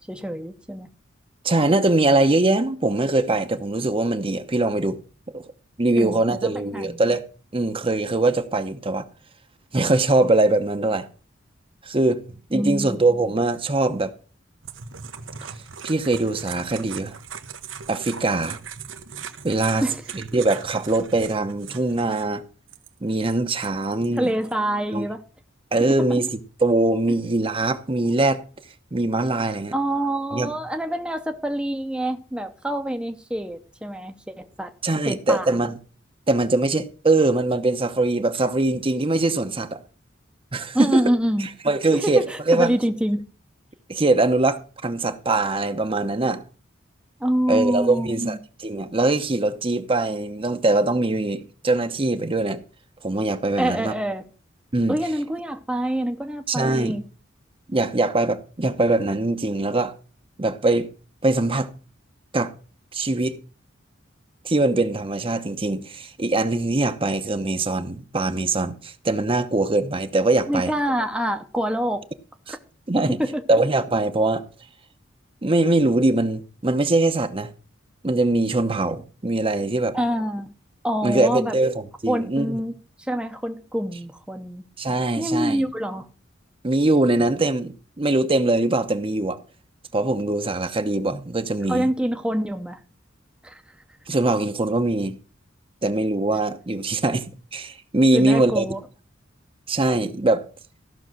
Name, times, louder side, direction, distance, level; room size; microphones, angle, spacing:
voice 1, 0.1-0.9 5.9-7.0 12.5-13.0 19.8-20.0 24.1-25.2 25.8-26.1 29.7-34.7 35.1-35.5 40.7-41.5 41.9-43.2 47.2-48.4 53.6-54.2 54.9-57.0 70.5-72.0 72.5-72.6 73.0-73.4 79.9-80.5 80.8-81.6 82.1-84.6 85.2-86.1 91.7-92.8 93.4-93.6 98.1-98.8, right 1 dB, 5° right, 0.8 m, -26 dB
voice 2, 1.4-5.0 5.3-5.4 5.8-7.3 7.5-9.1 9.7-11.1 11.8-12.2 12.5-14.1 15.8-17.2 17.9-18.6 19.4-19.8 20.1-22.4 23.0-24.3 24.9-25.1 25.7-26.3 26.6-28.4 28.9-29.7 30.3-30.5 34.8-35.8 36.3-39.8 40.5-40.9 41.6-42.7 43.9-46.4 47.5-52.6 53.0-53.9 54.7-55.0 56.5-56.9 57.7-59.9 60.4-60.9 61.2-61.7 62.3-62.5 62.9-63.3 64.4-70.7 72.5-72.6 72.9-73.2 73.5-74.4 75.4-77.5 78.0-80.0 81.0-82.6 84.8-85.6 86.6-89.4 89.9-91.9 94.1-95.2 95.8-97.3 97.5-98.6 99.7-100.5, right 2 dB, 30° right, 0.9 m, -22 dB
sound 1, 14.6-22.3 22.7-24.5, right 6 dB, 80° right, 1.1 m, -39 dB
14.5 x 6.2 x 6.2 m
head